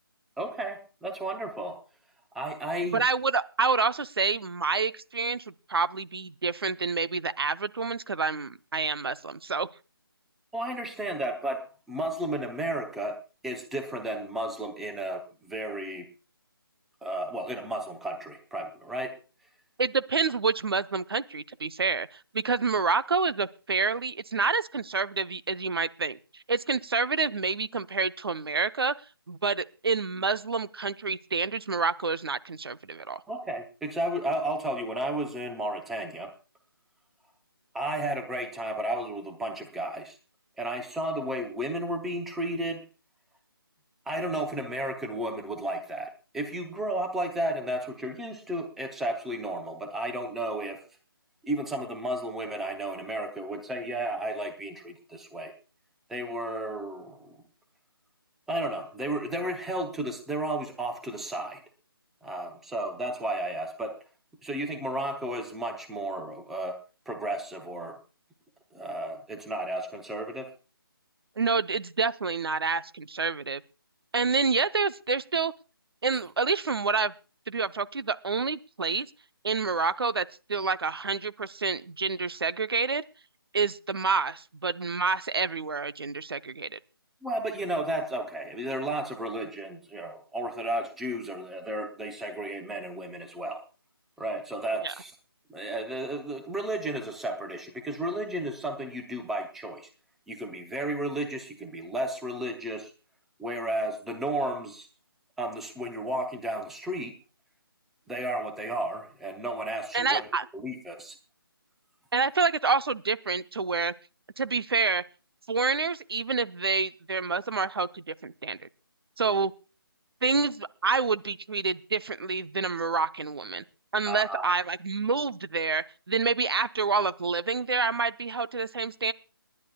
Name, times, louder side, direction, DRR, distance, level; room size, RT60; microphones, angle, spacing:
voice 1, 0.4-1.8 2.3-3.0 10.5-13.2 13.4-16.1 17.0-19.2 33.3-36.3 37.7-40.2 40.6-42.8 44.1-50.9 51.4-55.5 56.1-57.4 58.5-61.6 62.2-64.0 64.4-66.8 67.1-68.0 68.7-70.5 87.2-93.6 94.2-95.1 95.5-99.9 100.3-102.9 103.4-104.9 105.4-107.2 108.1-110.3 110.5-111.2 124.1-124.6, right 1 dB, ahead, 4 dB, 0.7 m, -33 dB
voice 2, 2.8-5.4 5.7-9.7 19.8-28.9 29.3-33.2 71.4-73.6 74.1-75.5 76.0-77.1 77.5-79.1 79.4-83.0 83.5-86.8 94.8-94.9 109.9-110.5 112.1-113.9 114.4-115.0 115.5-118.6 119.2-119.5 120.2-123.6 123.9-129.1, right 4 dB, 80° right, 14 dB, 0.7 m, -28 dB
28.0 x 10.5 x 2.3 m, 0.33 s
hypercardioid pair, 165°, 13 cm